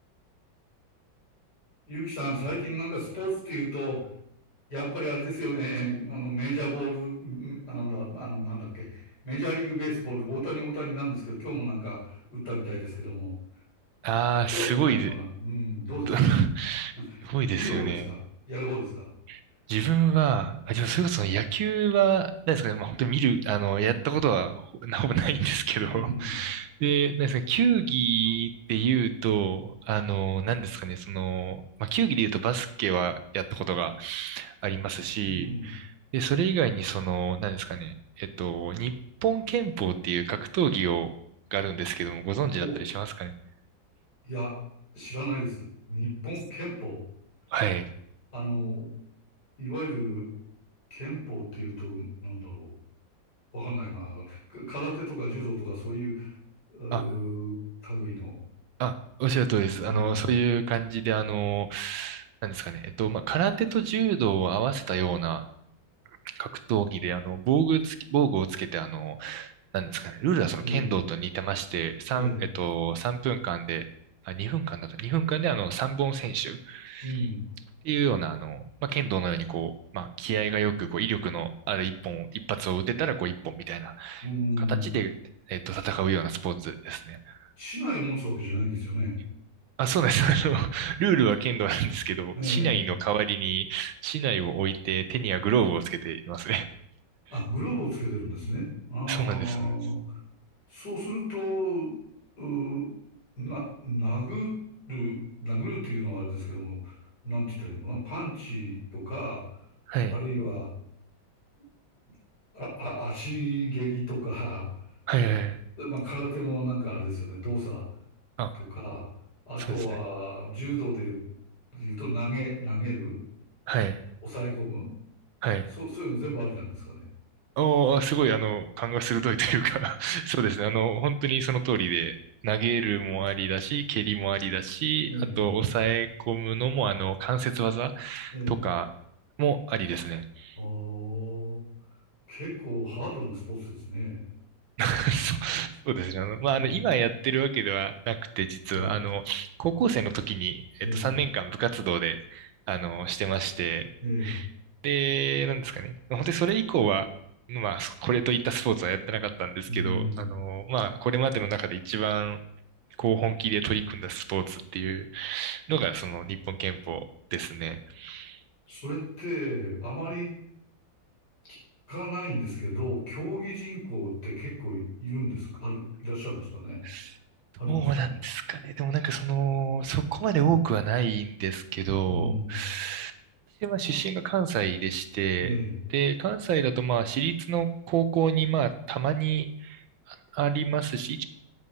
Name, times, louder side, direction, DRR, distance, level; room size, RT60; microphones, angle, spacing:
voice 1, 1.9-4.1 4.7-13.3 14.5-16.4 17.0-17.2 17.5-18.2 18.5-19.1 20.9-21.0 25.8-26.4 35.2-35.7 42.5-42.8 44.2-44.6 44.9-47.0 48.3-48.9 49.6-50.3 50.9-52.7 53.5-56.4 56.7-58.4 59.9-60.2 70.6-70.8 72.1-72.4 77.0-77.4 84.2-84.8 87.6-89.2 92.3-92.8 97.3-100.2 100.7-102.0 102.4-102.9 103.4-104.6 104.9-107.0 107.2-109.4 110.1-110.7 112.5-114.7 115.8-117.8 118.5-119.1 119.5-121.2 121.7-123.2 124.2-124.9 125.7-127.1 135.1-135.4 138.3-138.6 140.6-141.6 142.3-144.2 146.5-146.8 148.7-149.0 150.8-151.1 154.0-154.4 159.7-160.4 168.7-170.3 171.5-171.6 171.9-176.8 177.6-178.1 182.1-182.6 185.4-185.7, right 1 dB, 55° left, -5 dB, 5.9 m, -32 dB
voice 2, 14.0-15.1 16.1-16.9 17.2-18.1 19.3-19.4 19.7-38.9 39.2-41.1 41.5-43.3 47.5-47.9 56.9-57.0 58.8-58.9 59.2-65.4 66.2-72.3 72.5-73.9 74.2-77.3 77.8-84.3 84.6-85.1 85.5-87.4 89.8-96.7 99.1-99.6 109.9-110.2 115.1-115.6 118.4-118.5 119.6-119.8 123.7-124.0 125.4-125.7 127.6-132.2 132.4-138.9 139.4-140.6 144.8-153.9 154.2-154.5 154.8-157.1 157.5-162.4 163.0-167.0 167.3-168.4 176.8-177.2 177.7-183.1 183.6-185.7 185.9-191.2, right 9 dB, 85° right, 11 dB, 1.6 m, -28 dB
9.5 x 8.5 x 5.4 m, 0.70 s
omnidirectional pair, 2.1 m